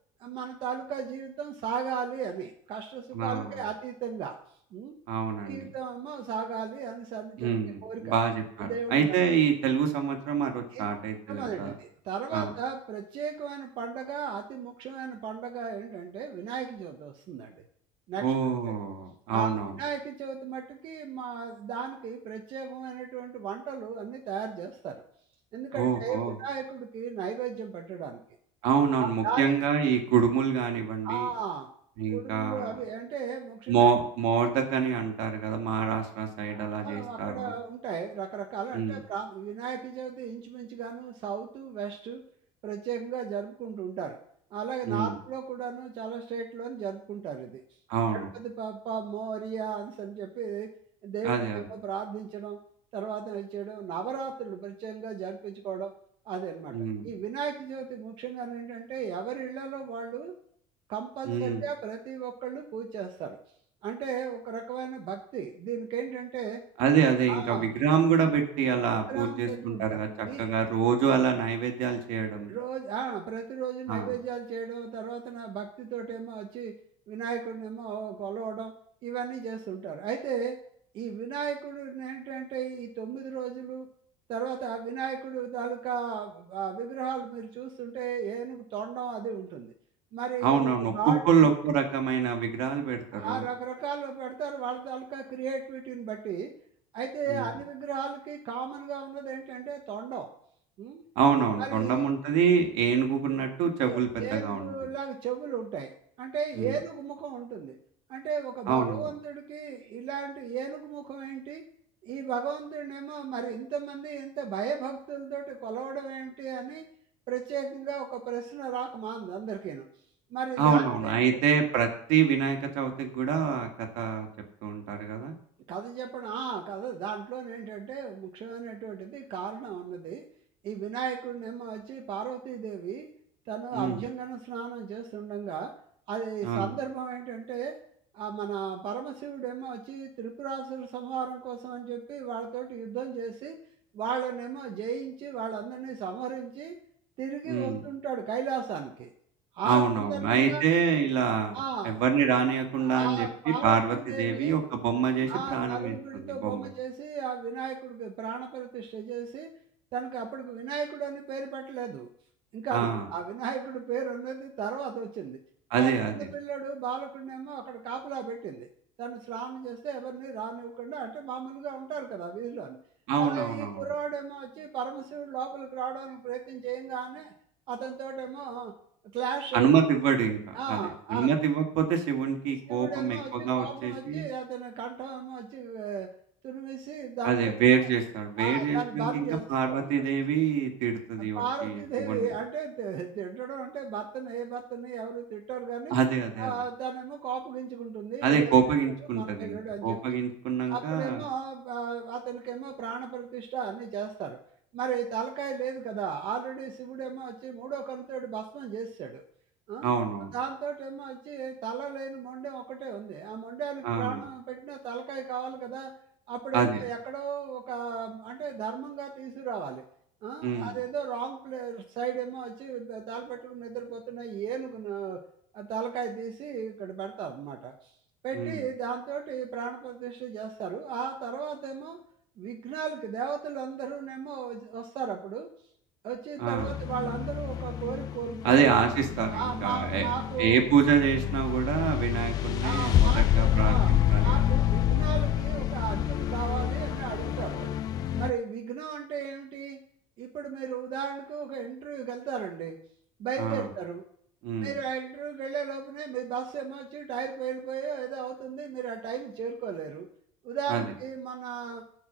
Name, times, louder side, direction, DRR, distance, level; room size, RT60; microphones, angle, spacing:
voice 1, 0.2-4.4 4.7-5.0 5.5-7.5 7.8-8.2 8.6-9.2 10.7-10.9 11.3-17.6 18.1-18.2 19.3-19.5 19.8-25.0 25.5-28.2 29.0-29.5 31.0-31.7 32.1-33.9 36.5-42.2 42.6-44.2 44.5-47.6 48.1-50.7 51.0-52.6 52.9-55.9 56.2-60.3 60.9-63.4 63.8-66.6 67.3-67.7 69.1-70.5 72.5-76.7 77.1-78.7 79.0-80.6 80.9-83.9 84.3-89.7 90.1-91.2 93.1-96.5 96.9-100.3 100.8-101.0 101.6-102.1 103.9-105.9 106.2-107.8 108.1-111.6 112.0-116.8 117.3-119.9 120.3-121.3 125.7-130.2 130.6-133.1 133.5-135.7 136.1-137.8 138.1-143.6 143.9-146.8 147.2-149.1 149.5-150.6 151.5-152.0 152.8-154.6 155.3-159.5 159.9-162.1 162.5-165.4 165.7-168.7 169.0-172.8 173.1-177.3 177.7-178.7 179.1-179.7 180.5-181.3 182.7-186.1 186.4-187.5 187.8-187.9 188.4-190.0 191.2-196.0 196.4-198.6 199.1-200.2 200.7-204.4 204.7-209.2 209.7-209.9 210.3-215.9 216.3-219.8 220.2-225.2 225.5-227.9 228.2-232.0 232.4-235.5 236.0-238.6 239.3-240.6 242.6-247.8 248.1-249.8 250.2-252.8 253.2-254.0 254.6-260.1 260.4-261.8, right 7 dB, 45° right, 2 dB, 1.0 m, -35 dB
voice 2, 3.1-3.5 5.1-5.6 7.4-11.7 12.3-12.5 18.2-19.7 25.7-26.3 28.6-31.3 32.0-32.7 33.7-37.5 38.7-39.0 44.9-45.1 47.9-48.3 51.2-51.6 56.7-57.1 61.3-61.6 66.8-72.5 73.9-74.1 90.4-93.4 97.3-97.5 101.2-104.7 106.6-106.7 108.7-109.0 120.6-124.3 124.6-125.3 133.7-134.0 136.4-136.7 147.5-147.8 149.6-151.6 151.8-156.7 162.7-163.0 165.7-166.3 173.1-173.7 179.5-184.3 187.2-192.3 195.9-196.5 198.2-199.6 199.8-201.2 209.8-210.3 213.8-214.2 216.5-216.8 220.4-220.8 228.4-228.6 236.4-236.7 238.4-240.1 240.4-244.4 253.4-253.6 254.4-254.7 260.7-260.8, right 7 dB, 70° right, 4 dB, 1.8 m, -26 dB
sound 1, 236.6-248.3, left 12 dB, 35° left, 0.3 m, -27 dB
14.0 x 4.7 x 7.5 m, 0.66 s
cardioid pair, 160°, 11 cm